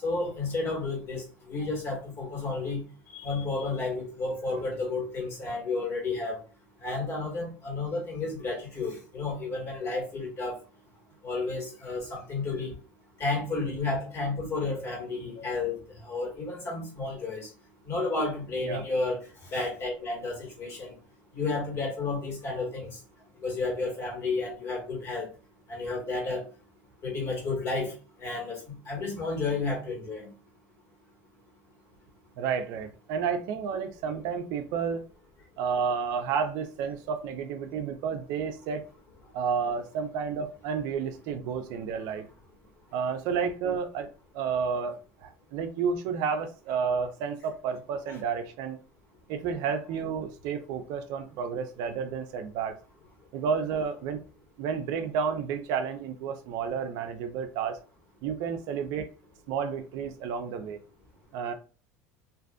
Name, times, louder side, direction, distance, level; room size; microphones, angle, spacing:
voice 1, 0.0-2.8 3.1-6.4 6.8-10.5 11.2-12.7 13.2-17.5 17.9-20.9 21.3-22.9 23.4-25.3 25.7-26.4 27.0-27.9 28.2-30.3, left 3 dB, 40° left, 1.5 m, -32 dB
voice 2, 32.4-35.0 35.6-38.9 39.3-42.2 42.9-44.1 44.3-48.8 49.3-52.8 53.3-54.2 54.6-57.8 58.2-59.1 59.5-60.8 61.3-61.5, right 6 dB, 65° right, 0.5 m, -31 dB
2.5 x 2.4 x 2.4 m
supercardioid pair, 110°, 7 cm